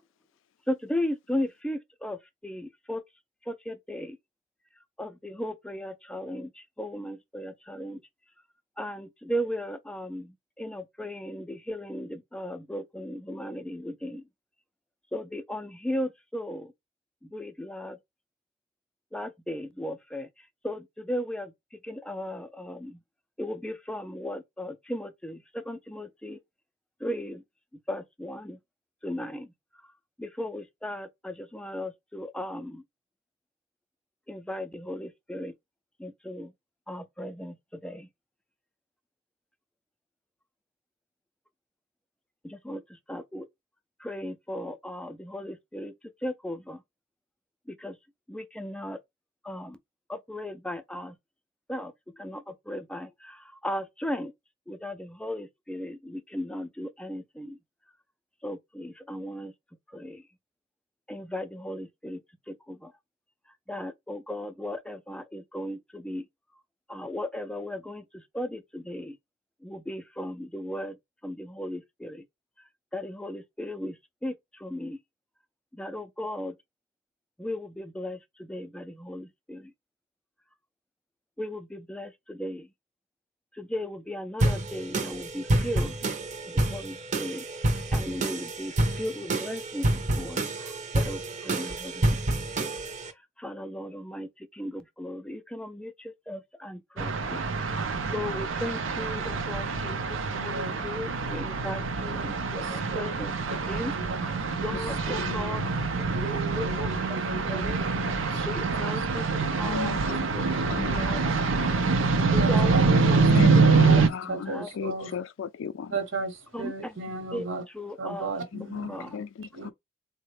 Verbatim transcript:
So today is twenty-fifth of the fourth, fortieth day of the whole prayer challenge, whole women's prayer challenge. And today we are, um, you know, praying the healing the uh, broken humanity within. So the unhealed soul breathe last last days warfare. So today we are picking our um, it will be from what uh, Timothy, Second Timothy three, verse one to nine. Before we start, I just want us to um invite the Holy Spirit into our presence today. I just wanted to start with praying for uh, the Holy Spirit to take over, because we cannot um, operate by ourselves. We cannot operate by our strength. Without the Holy Spirit, we cannot do anything. So please, I want us to pray and invite the Holy Spirit to take over. That, oh God, whatever is going to be, uh, whatever we're going to study today will be from the Word, from the Holy Spirit. That the Holy Spirit will speak through me. That, oh God, we will be blessed today by the Holy Spirit. We will be blessed today. Today will be another day that will be filled with the Holy Spirit, and we will be filled with blessings for us. Let us pray. Father, Lord Almighty, King of glory, you can unmute yourselves and pray. Lord, we thank you, the Lord Jesus, for your good. We invite you into your presence again. Lord, oh God, we look up every day. We thank you for all of you. Just what you want. Let our spirit man, O God, through all of God.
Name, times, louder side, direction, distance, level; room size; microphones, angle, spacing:
voice 1, 0.7-3.0 3.5-4.2 5.0-8.0 8.8-14.3 15.1-16.7 17.2-18.0 19.1-20.3 20.6-21.5 21.8-23.0 23.4-26.4 27.0-27.4 27.9-28.6 29.0-29.5 30.2-32.8 34.3-35.5 36.0-36.5 36.9-38.1 42.4-43.5 44.0-45.9 46.2-46.8 47.7-48.0 48.3-49.0 49.4-49.8 50.1-51.2 51.7-54.3 54.7-57.6 58.4-59.5 59.9-60.2 61.1-62.2 62.5-62.9 63.7-66.3 66.9-69.2 69.6-71.0 71.2-72.2 72.9-75.0 75.7-76.6 77.4-79.7 81.4-82.7 83.5-86.0 86.5-87.4 87.9-92.7 93.4-103.3 103.7-103.9 104.3-105.7 106.2-106.9 107.4-107.8 108.0-109.2 109.5-110.4 111.0-111.2 112.3-114.7 116.5-116.9 117.3-117.5 117.7-118.3 118.9-119.1, left 1 dB, 5° left, 0.4 m, -36 dB
sound 1, 84.4-93.1, right 1 dB, 40° right, 0.6 m, -28 dB
sound 2, 97.0-114.1, right 4 dB, 85° right, 0.5 m, -25 dB
voice 2, 100.3-100.7 102.4-103.1 103.5-104.8 105.1-105.5 106.1-108.9 109.7-110.2 110.5-111.0 112.4-115.2 115.9-117.6 118.0-119.2 119.5-119.7, right 3 dB, 70° right, 1.0 m, -36 dB
voice 3, 105.2-105.5 109.7-110.0 110.5-111.1 111.6-111.8 113.3-114.5 114.8-115.9 118.5-119.7, left 6 dB, 75° left, 0.3 m, -35 dB
3.8 x 2.1 x 3.1 m
head